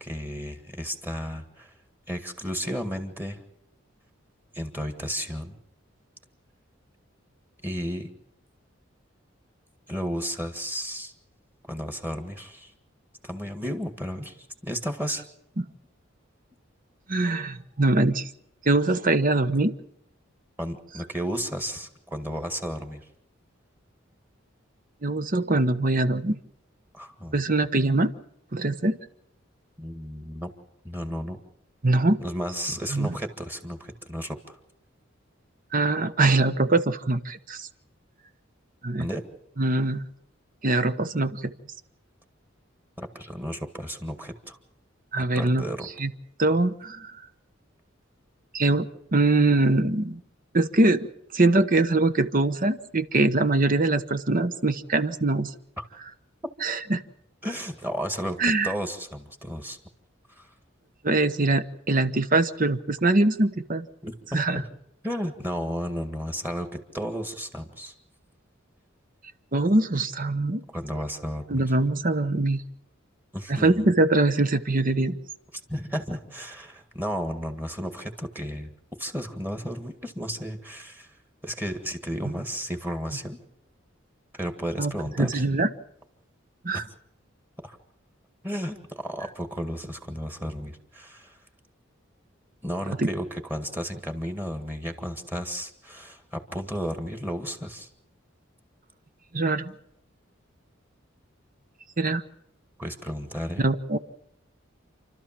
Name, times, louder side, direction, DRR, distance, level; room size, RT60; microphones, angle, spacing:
voice 1, 0.0-1.7 2.1-3.4 4.5-5.5 7.6-8.1 9.9-11.1 11.7-12.7 13.2-15.3 20.6-23.1 26.9-27.4 29.8-30.5 30.8-31.4 32.2-34.6 39.0-39.3 43.0-44.6 45.4-45.9 55.8-55.9 57.4-59.8 60.4-60.5 64.0-64.6 65.0-67.9 70.7-71.8 73.3-74.0 75.7-78.7 79.0-81.1 81.4-83.4 84.3-85.4 87.6-87.8 88.4-91.4 92.6-97.9 102.8-103.7, equal, 10° right, 7 dB, 1.8 m, -33 dB
voice 2, 17.1-18.3 18.6-19.7 25.0-26.4 27.3-28.1 28.5-29.0 31.8-32.2 32.9-33.1 35.7-37.7 38.8-39.1 39.6-40.0 40.6-41.5 45.1-45.6 46.0-46.1 46.4-47.1 48.5-50.2 50.5-51.1 51.3-55.5 56.6-57.0 58.4-58.7 61.0-63.9 64.3-64.6 69.5-70.6 71.5-72.6 73.5-75.2 82.2-82.3 84.8-84.9 85.2-85.7 86.6-86.8 92.9-93.1 99.3-99.7 102.0-102.2 103.6-104.0, right 2 dB, 45° right, 12 dB, 1.0 m, -23 dB
29.0 x 12.5 x 7.4 m, 0.79 s
head